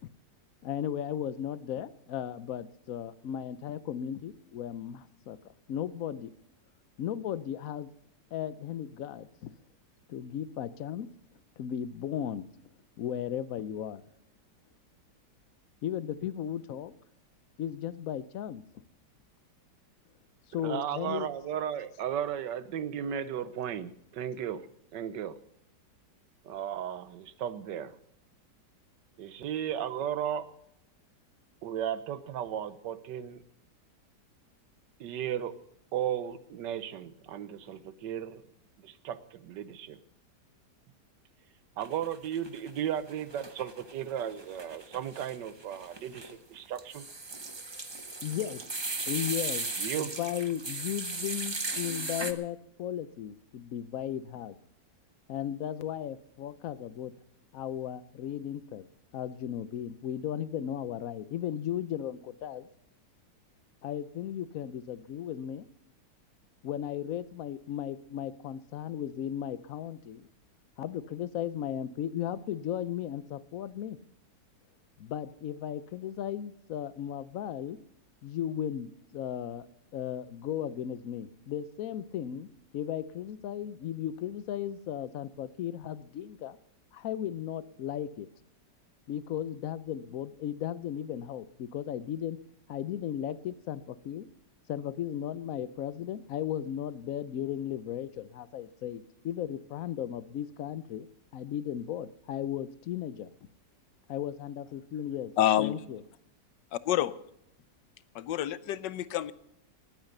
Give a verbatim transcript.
Anyway, I was not there, uh, but uh, my entire community were massacred. Nobody, nobody has had any guts to give a chance to be born wherever you are. Even the people who talk is just by chance. So, uh, Agara, Agara, Agara, I think you made your point. Thank you, thank you. Uh, stop there. You see, Agora, we are talking about fourteen-year-old nation under Salva Kiir destructive leadership. Agora, do you do you agree that Salva Kiir has uh, some kind of uh, leadership destruction? Yes, yes. You? By using indirect policies to divide us, and that's why I focus about our real interest as Junubin. We don't even know our right. Even you, General Kotas, I think you can disagree with me. When I raise my, my, my concern within my county, I have to criticize my M P. You have to join me and support me. But if I criticize uh, Maval, you will uh, uh, go against me. The same thing, if I criticize, if you criticize uh, Salva Kiir as Dinka, I will not like it because it doesn't vote, it doesn't even help because I didn't I didn't elect it Salva Kiir. Salva Kiir is not my president. I was not there during liberation, as I said. Even referendum of this country, I didn't vote. I was teenager. I was under fifteen years. Um, Thank you. Aguro, Aguro, let, let, let me come in.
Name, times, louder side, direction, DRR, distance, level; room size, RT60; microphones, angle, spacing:
voice 1, 0.6-6.3 7.0-7.9 8.3-9.5 10.1-11.1 11.6-12.5 13.0-14.0 15.8-16.9 17.6-18.6 20.5-21.3 48.2-48.6 49.1-54.6 55.3-57.1 57.5-58.9 59.1-62.7 63.8-65.7 66.6-70.3 70.8-74.0 75.0-77.8 78.2-79.7 79.9-82.5 82.7-86.6 86.9-88.3 89.1-92.4 92.7-94.3 94.7-101.1 101.3-103.3 104.1-105.3 105.6-106.0, left 10 dB, 60° left, 14 dB, 1.0 m, -36 dB
voice 2, 20.6-24.7 24.9-25.4 26.4-28.0 29.2-30.5 31.6-33.4 35.0-35.5 35.9-38.4 38.8-40.0 41.8-47.1 49.8-50.1, right 9 dB, 90° right, 14 dB, 1.5 m, -35 dB
sound 1, 41.8-42.8 43.1-52.3, right 3 dB, 25° right, 0.7 m, -37 dB
voice 3, 105.4-105.8 106.7-107.1 108.1-109.3, left 12 dB, 85° left, 15 dB, 1.4 m, -28 dB
19.5 x 9.0 x 6.6 m, 0.75 s
omnidirectional pair, 1.8 m